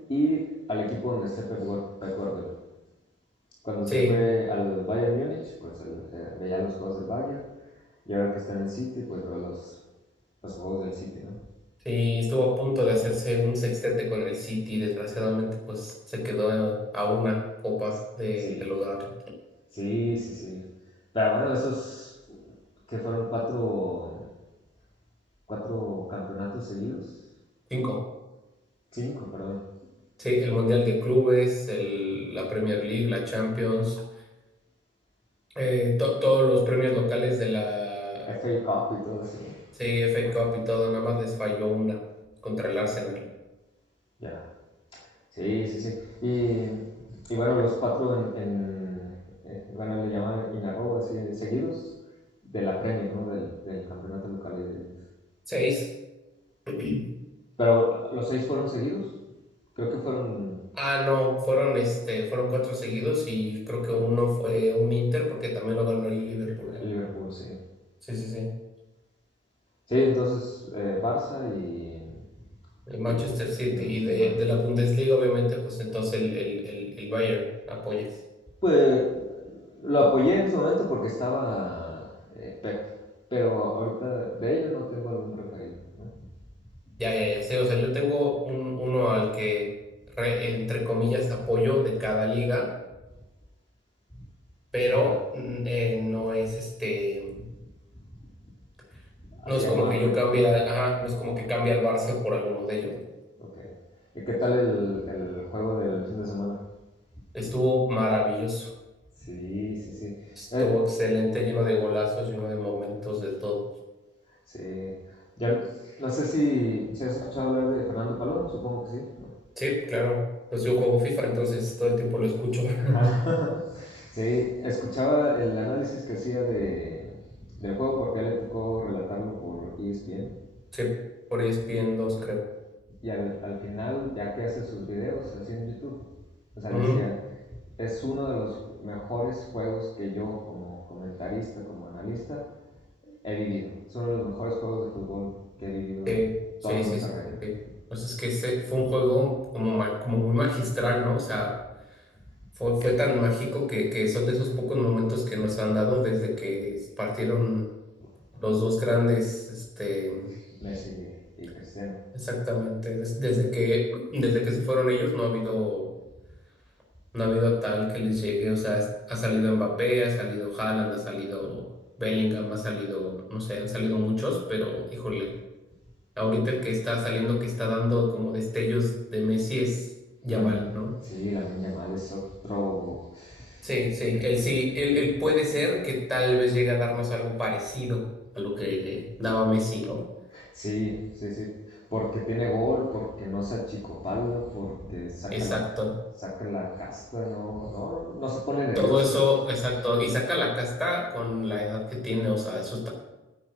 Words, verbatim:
y al equipo donde esté Pep Guardiola. Cuando sí. se fue al Bayern Múnich, pues él veía los juegos del Bayern, y ahora que está en el City, pues ve los, los juegos del City, ¿no? Sí, estuvo a punto de hacerse un sextete con el City, desgraciadamente pues se quedó a una copa de, sí. de lugar. Sí, sí, sí. Pero bueno, esos que fueron cuatro, cuatro campeonatos seguidos. Cinco. Cinco, perdón. Sí, el Mundial de Clubes, el, la Premier League, la Champions, eh, to, todos los premios locales de la F A Cup y todo eso. Sí, F A Cup y todo, nada más les falló una contra el Arsenal. Ya. Yeah. Sí, sí, sí. Y, y bueno, los cuatro en, en, en bueno, le llaman Inago, así, seguidos de la Premier, ¿no? Del, del campeonato local. De... Seis. Pero los seis fueron seguidos. Creo que fueron... Ah, no, fueron, este, fueron cuatro seguidos y creo que uno fue un Inter porque también lo ganó el Liverpool. El Liverpool, sí. Sí, sí, sí. Sí, entonces eh, Barça y... El Manchester City y de, de la Bundesliga obviamente, pues entonces el, el, el, el Bayern apoyas. Pues lo apoyé en su momento porque estaba eh, Pep, pero ahorita de ellos no tengo algún preferido. Ya, ya, ya, sí, o sea, yo tengo un, uno al que, re, entre comillas, apoyo de cada liga, pero eh, no es este, no es como que yo cambie, ajá, no es como que cambie al Barça por alguno de ellos. Okay. ¿Y qué tal el, el juego del fin de semana? Estuvo maravilloso. Sí, sí, sí. Estuvo eh, excelente, lleno de golazos, lleno de momentos, de todo. Sí. Ya, no sé si, si has escuchado hablar de Fernando Palomo, supongo que sí. Sí, claro. Pues yo juego FIFA, entonces todo el tiempo lo escucho. Sí, escuchaba el análisis que hacía de, del juego porque a él le tocó relatarlo por E S P N. Sí, por E S P N dos, creo. Y al, al final, ya que hace sus videos así en YouTube, o sea, uh-huh. decía, es uno de los mejores juegos que yo como comentarista, como analista, he vivido. Son los mejores juegos de fútbol que he vivido. Eh, sí, sí, sí, sí. Pues es que ese fue un juego como, como muy magistral, ¿no? O sea, fue, fue tan mágico que, que son de esos pocos momentos que nos han dado desde que partieron los dos grandes, este... Messi y Cristiano. Exactamente. Desde que, desde que se fueron ellos no ha habido... No ha habido tal que les llegue. O sea, ha salido Mbappé, ha salido Haaland, ha salido... Bellingham, ha salido, no sé, han salido muchos, pero híjole, ahorita el que está saliendo, que está dando como destellos de Messi es Yamal, ¿no? Sí, la Yamal es otro... Sí, sí, él sí, él, él puede ser que tal vez llegue a darnos algo parecido a lo que daba Messi, ¿no? Sí, sí, sí, porque tiene gol, porque no se achicopala, porque saca, exacto. La, saca la casta, no, no, no se pone nervioso. Todo eso, exacto, y saca la casta con la edad que tiene, o sea, eso está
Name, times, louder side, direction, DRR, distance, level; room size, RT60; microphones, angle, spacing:
voice 1, 0.1-2.5 3.6-7.4 8.1-9.8 10.4-11.4 18.4-18.6 19.7-20.6 21.1-22.4 22.9-24.3 25.5-27.1 28.9-29.6 38.2-39.6 44.2-44.5 45.3-49.1 49.4-51.9 52.5-54.9 57.6-59.1 59.8-60.6 66.6-67.6 69.9-72.2 73.1-73.4 73.7-74.3 78.6-82.9 83.3-86.1 94.2-94.3 94.9-95.1 99.3-100.1 103.4-103.7 104.1-106.6 109.3-110.8 114.5-119.3 122.8-127.2 127.6-130.3 133.0-136.0 136.6-137.1 137.8-142.4 143.1-145.3 145.6-146.2 146.6-147.4 160.6-161.1 161.4-161.9 180.3-180.7 181.0-183.7 190.3-195.6 196.2-199.1, left 1 dB, 25° left, -4 dB, 2.1 m, -29 dB
voice 2, 11.8-19.1 27.7-28.0 30.2-34.0 35.6-38.3 39.8-42.0 42.4-43.2 55.5-55.9 56.7-57.1 60.7-66.7 68.1-68.5 72.9-78.1 87.0-89.7 90.2-92.7 94.7-97.5 99.5-103.0 107.3-108.7 110.4-113.6 119.6-120.2 120.5-123.1 130.7-130.9 131.3-132.4 136.7-137.0 146.1-146.3 146.7-147.0 147.4-147.5 147.9-151.6 152.6-157.7 158.4-160.3 162.1-165.9 167.1-171.7 172.0-175.3 176.2-179.9 180.2-180.9 183.6-188.0 188.4-190.0 195.3-195.9 198.8-202.9, left 2 dB, ahead, -2 dB, 4.3 m, -26 dB
9.8 x 9.6 x 8.7 m, 1.1 s
head